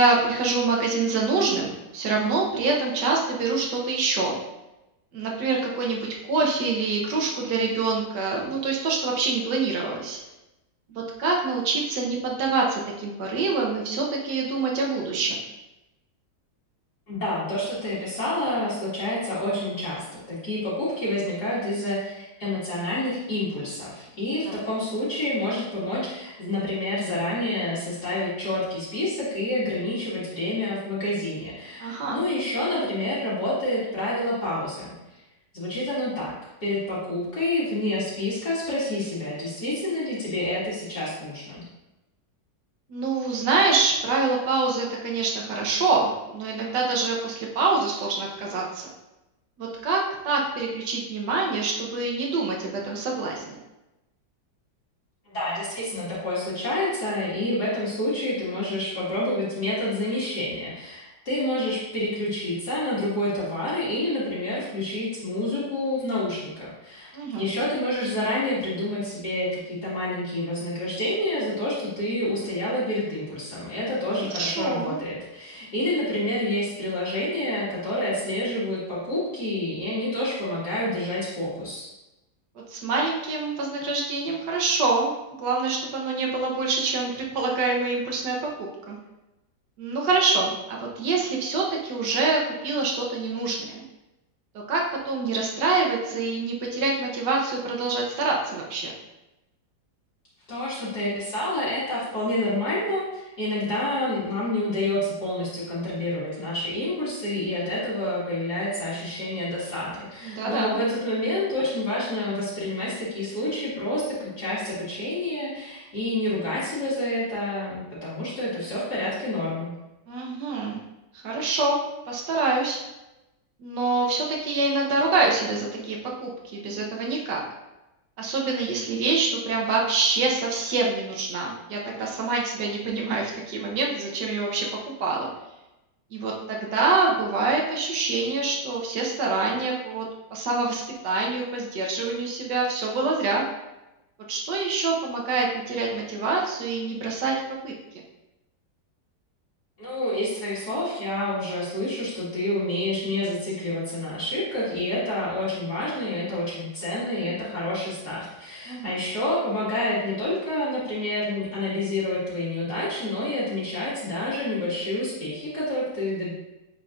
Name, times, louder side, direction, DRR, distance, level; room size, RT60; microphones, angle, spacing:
voice 1, 0.0-4.4 5.1-10.2 10.9-15.4 24.5-24.6 31.8-32.1 42.9-48.9 49.6-53.5 67.1-67.5 74.1-75.0 82.7-85.1 85.4-89.0 89.8-93.8 94.7-98.9 110.2-110.8 120.1-120.8 121.1-121.8 122.1-122.8 123.6-127.4 128.2-135.3 136.1-143.4 144.3-147.4 147.6-147.7 158.7-158.9, right 3 dB, 70° right, -1 dB, 1.6 m, -25 dB
voice 2, 17.1-34.9 35.5-36.3 36.6-41.6 55.3-67.1 67.4-81.9 100.5-119.7 149.8-166.3, left 1 dB, 60° left, -10 dB, 2.5 m, -28 dB
9.1 x 5.1 x 2.6 m, 0.97 s
omnidirectional pair, 2.0 m